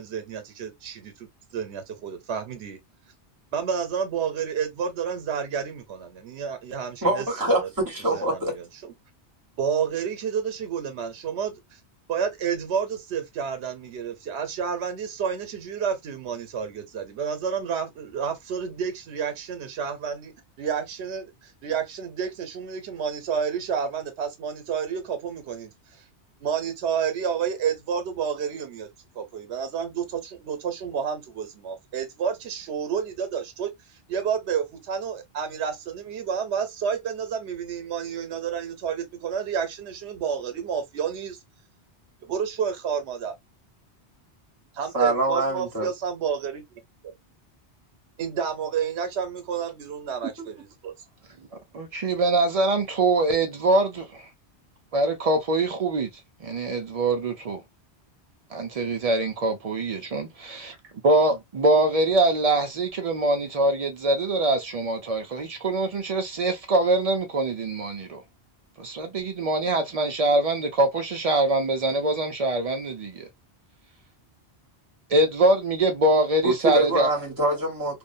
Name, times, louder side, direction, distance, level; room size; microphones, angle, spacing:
voice 1, 0.0-2.8 3.5-7.7 8.1-8.9 9.6-11.8 12.1-26.0 26.4-28.9 29.1-41.4 42.2-43.4 44.7-46.6 47.0-47.1 48.2-50.9, right 7 dB, 80° right, 1.0 m, -30 dB
voice 2, 7.0-8.5 44.9-45.9 50.4-50.5 76.4-78.0, right 2 dB, 20° right, 0.9 m, -24 dB
voice 3, 51.7-54.3 54.9-56.1 56.4-57.6 58.5-60.8 61.0-68.2 68.8-73.3 75.1-77.1, right 2 dB, 60° right, 0.3 m, -23 dB
2.5 x 2.1 x 2.4 m
omnidirectional pair, 1.1 m